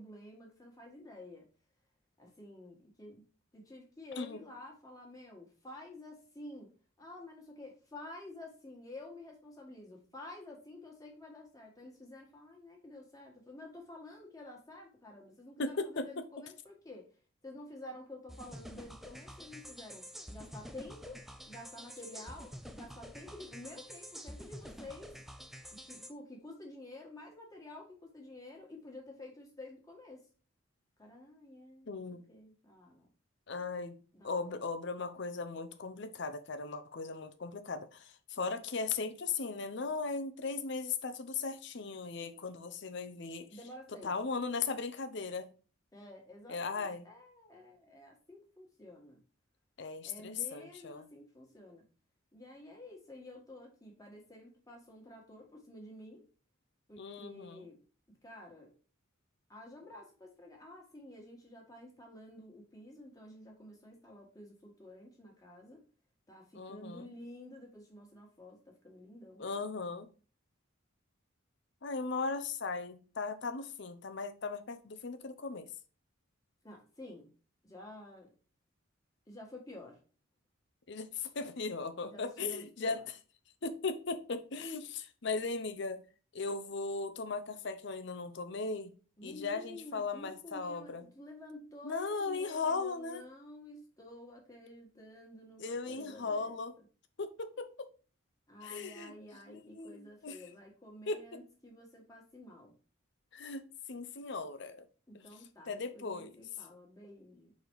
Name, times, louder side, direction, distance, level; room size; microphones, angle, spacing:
voice 1, 0.0-1.5 2.2-3.2 3.5-6.7 7.0-17.1 17.4-25.2 25.7-30.3 31.0-33.1 34.1-34.6 43.5-44.1 45.9-49.2 50.0-51.8 52.3-56.2 56.9-57.8 58.2-58.7 59.5-65.8 66.3-69.5 76.6-77.3 77.6-78.3 79.3-80.0 82.0-83.0 89.2-96.6 98.5-102.7 105.1-107.5, left 1 dB, 15° left, 1.7 m, -51 dB
voice 2, 15.6-16.3 31.9-32.2 33.5-34.0 34.2-43.5 44.0-45.5 46.5-47.1 49.8-51.0 57.0-57.7 66.5-67.1 69.4-70.1 71.8-75.7 80.9-83.0 83.6-86.0 86.3-88.9 89.2-91.0 91.8-93.3 95.6-96.7 97.2-97.7 98.6-99.1 99.5-100.4 101.1-101.4 103.3-104.9 105.1-105.2 105.7-106.3, left 4 dB, 60° left, 0.7 m, -37 dB
sound 1, 18.3-26.1, equal, ahead, 0.4 m, -48 dB
5.0 x 4.0 x 4.7 m
head